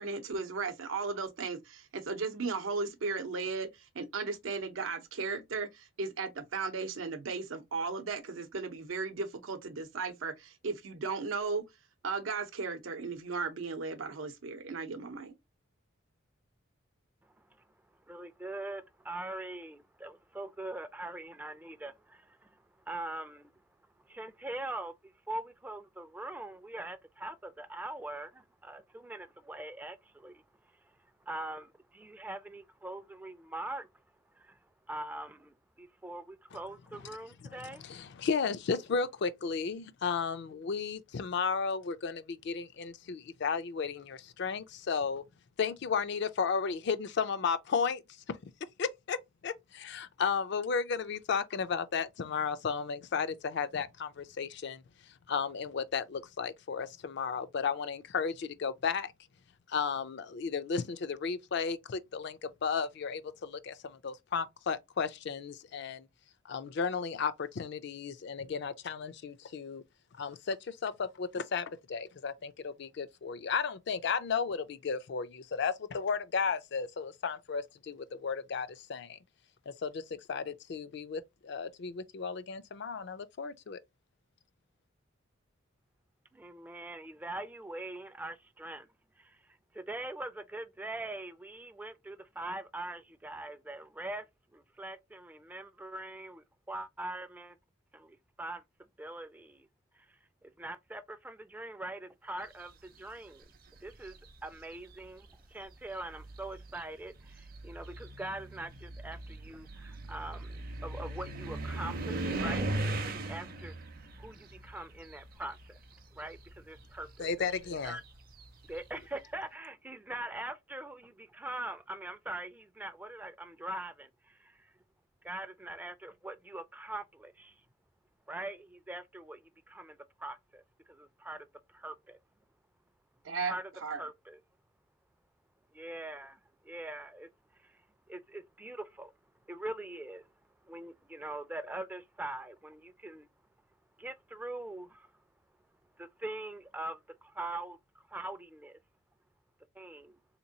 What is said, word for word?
into his rest and all of those things. And so just being Holy Spirit led and understanding God's character is at the foundation and the base of all of that, because it's going to be very difficult to decipher if you don't know uh, God's character and if you aren't being led by the Holy Spirit. And I yield my mic. Really good, Ari. That was so good, Ari and Arnita. Um, Chantel, before we close the room, we are at the top of the hour, uh, two minutes away, actually. Um, do you have any closing remarks um, before we close the room today? Yes, just real quickly. Um, we, tomorrow, we're going to be getting into evaluating your strengths. So thank you, Arnita, for already hitting some of my points. Um, but we're going to be talking about that tomorrow, so I'm excited to have that conversation um, and what that looks like for us tomorrow. But I want to encourage you to go back, um, either listen to the replay, click the link above. You're able to look at some of those prompt questions and um, journaling opportunities. And again, I challenge you to um, set yourself up with a Sabbath day, because I think it'll be good for you. I don't think, I know it'll be good for you. So that's what the Word of God says. So it's time for us to do what the Word of God is saying. And so just excited to be with uh, to be with you all again tomorrow, and I look forward to it. Amen. Evaluating our strengths. Today was a good day. We went through the five R's, you guys, that rest, reflecting, remembering, requirements, and responsibilities. It's not separate from the dream, right? It's part of the dream. This is amazing, Chantel, and I'm so excited. You know, because God is not just after you, um, of, of what you accomplish, right? He's after who you become in that process, right? Because there's purpose. Say that again. He's not after who you become. I mean, I'm sorry, he's not, what did I, I'm driving. God is not after what you accomplish, right? He's after what you become in the process, because it's part of the purpose. That part of the part. purpose. Yeah, yeah, it's, It's it's beautiful. It really is. When, you know, that other side, when you can get through the thing of the cloud, cloudiness, the pain,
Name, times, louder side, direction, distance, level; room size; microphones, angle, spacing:
voice 1, 0.0-3.7 3.9-11.6 12.0-15.3 133.2-133.6 133.8-134.0, right 4 dB, 90° right, 0.6 m, -35 dB
voice 2, 18.1-23.5 24.0-30.4 30.8-31.0 31.3-33.9 34.4-34.6 34.9-37.8 86.3-88.9 89.2-97.6 97.9-98.6 99.0-99.7 99.9-100.1 100.4-103.4 103.8-104.2 104.4-113.7 114.2-115.8 116.1-117.5 117.8-118.0 118.7-124.7 125.2-127.6 128.3-129.4 129.7-132.2 133.5-134.4 135.7-136.4 136.6-137.3 137.6-137.8 138.1-139.1 139.5-140.3 140.7-143.3 144.0-145.1 146.0-148.8 149.8-150.1, right 1 dB, 10° right, 0.3 m, -43 dB
voice 3, 37.5-45.2 45.6-48.0 48.8-49.2 49.4-54.8 55.3-59.1 59.7-66.1 66.5-69.8 70.2-79.2 79.7-83.8 117.2-118.0, left 5 dB, 60° left, 0.4 m, -34 dB
starting the engine and passing bye, 103.8-104.3 105.3-105.4 106.0-115.9 116.2-118.8, right 2 dB, 50° right, 0.6 m, -38 dB
3.6 x 2.9 x 2.6 m
head